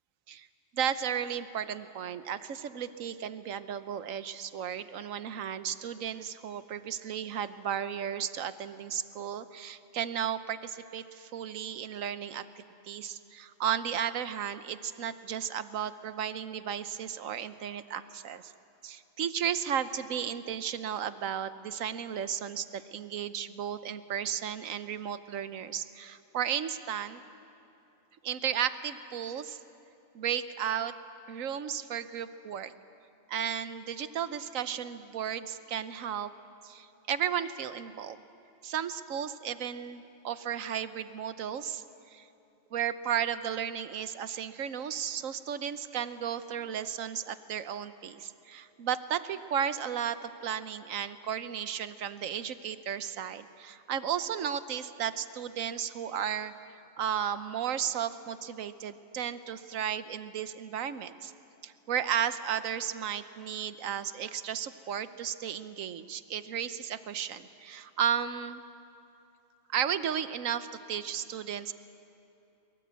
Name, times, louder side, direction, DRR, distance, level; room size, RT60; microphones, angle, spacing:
voice 1, 0.7-12.5 12.8-18.5 18.8-27.2 28.2-29.6 30.1-30.9 31.3-32.7 33.3-36.3 36.6-38.2 38.6-41.8 42.1-42.3 42.7-61.3 61.6-68.6 69.7-71.7, right 9 dB, 80° right, 12 dB, 1.2 m, -34 dB
23.0 x 22.5 x 8.2 m, 2.9 s
omnidirectional pair, 1.4 m